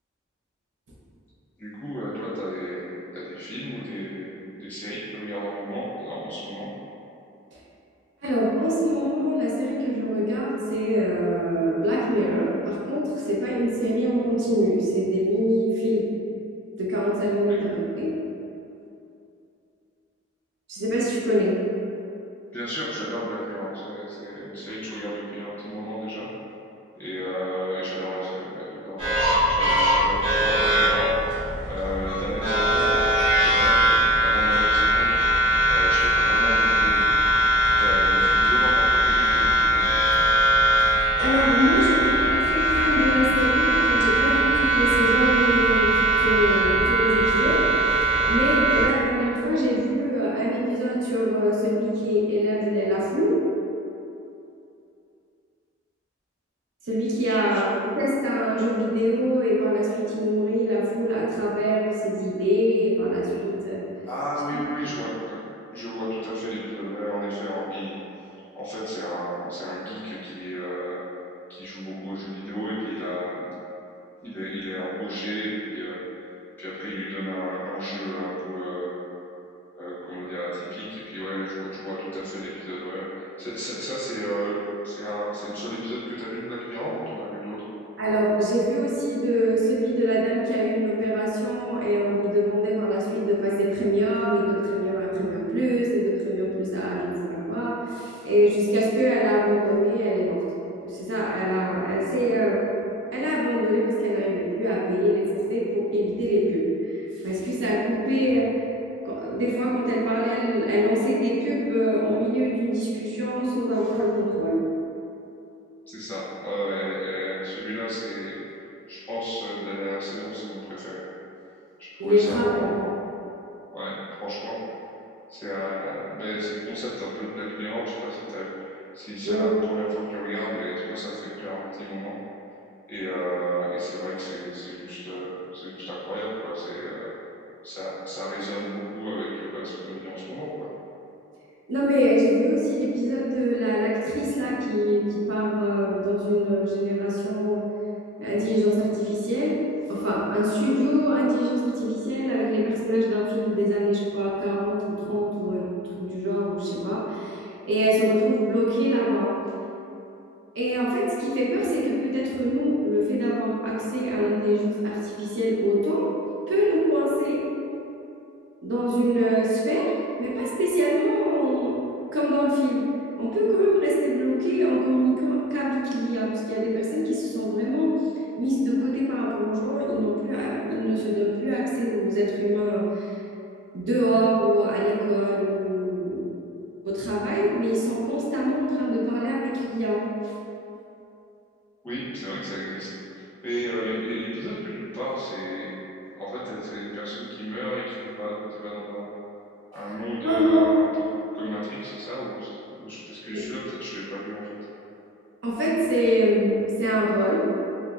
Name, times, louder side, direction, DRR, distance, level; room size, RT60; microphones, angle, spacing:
voice 1, 1.6-6.7 17.5-17.6 22.5-26.3 27.0-37.1 37.8-39.8 57.2-57.6 64.1-65.4 65.7-68.0 68.5-71.0 71.5-73.5 74.2-76.3 76.6-79.0 79.8-87.6 115.9-118.4 118.9-121.0 121.8-122.9 123.7-124.6 125.3-132.2 132.9-137.1 137.6-140.7 191.8-192.9 193.2-195.7 196.1-199.1 199.7-200.9 201.3-204.5, equal, 10° left, -11 dB, 0.7 m, -32 dB
voice 2, 8.2-16.1 16.8-18.1 20.7-21.6 41.0-53.4 56.9-63.8 64.5-64.6 88.0-100.4 100.8-102.6 103.1-106.6 106.9-108.5 109.0-114.6 122.0-122.8 129.2-129.6 141.7-147.6 148.2-149.6 149.9-155.7 156.0-159.3 160.6-166.1 166.5-167.4 168.6-171.8 172.1-172.8 173.2-177.9 178.4-183.1 183.7-186.3 186.8-190.0 200.2-200.7 203.3-203.4 205.4-207.4, equal, 70° right, -5 dB, 0.6 m, -24 dB
sound 1, 29.0-48.9, right 1 dB, 25° right, 0.9 m, -21 dB
3.1 x 3.0 x 2.4 m, 2.7 s
head